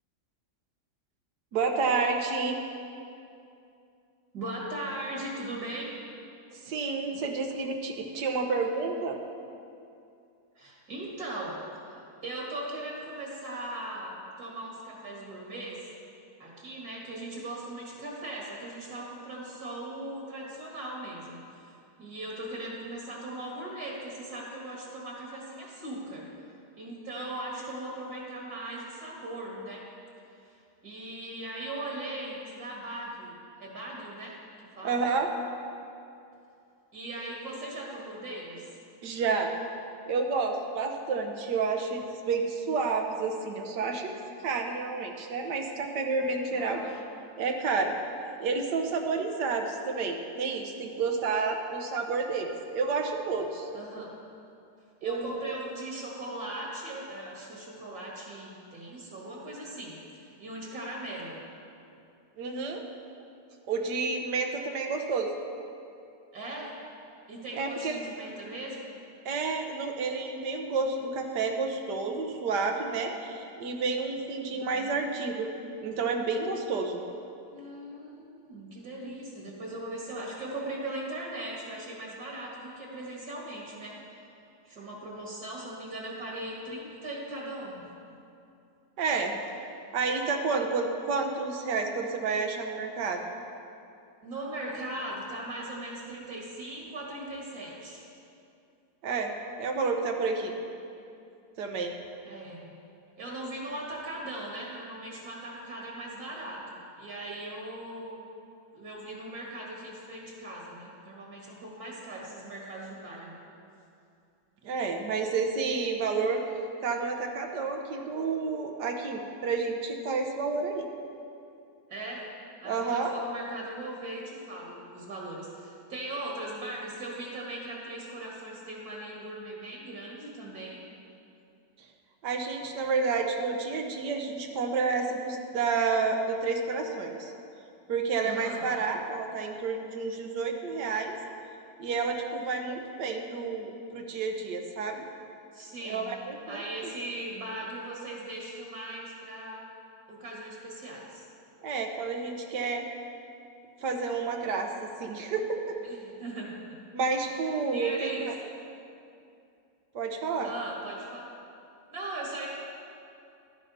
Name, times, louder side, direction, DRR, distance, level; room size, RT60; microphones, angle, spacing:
voice 1, 1.5-2.6 6.6-9.2 34.8-35.3 39.0-39.5 40.1-44.1 44.4-46.8 47.4-47.9 48.4-54.0 55.0-55.4 62.4-62.8 63.7-65.3 67.6-68.0 69.2-75.5 75.8-77.0 89.0-89.3 89.9-93.2 99.0-99.3 99.6-100.5 101.6-101.9 114.6-116.4 116.8-120.8 122.6-123.1 132.2-137.3 137.9-141.1 141.8-145.0 145.8-146.6 151.6-152.8 153.8-155.8 156.9-158.3 159.9-160.5, right 4 dB, 85° right, 3 dB, 1.5 m, -30 dB
voice 2, 4.3-5.9 10.6-11.6 11.9-15.8 16.4-26.3 26.8-29.8 30.3-34.4 34.8-35.1 36.9-38.7 46.5-46.9 53.7-54.1 55.0-61.4 66.3-66.7 67.3-68.9 74.5-74.9 77.5-84.0 84.6-87.9 94.2-98.0 102.2-102.8 103.2-108.3 108.7-113.4 121.9-122.3 122.6-130.8 138.2-138.7 145.5-146.1 146.5-149.6 150.1-151.3 155.8-156.8 157.3-157.4 157.7-158.3 160.4-161.3 161.9-162.5, right 1 dB, 65° right, -3 dB, 2.2 m, -39 dB
12.0 x 9.7 x 4.0 m, 2.6 s
omnidirectional pair, 1.8 m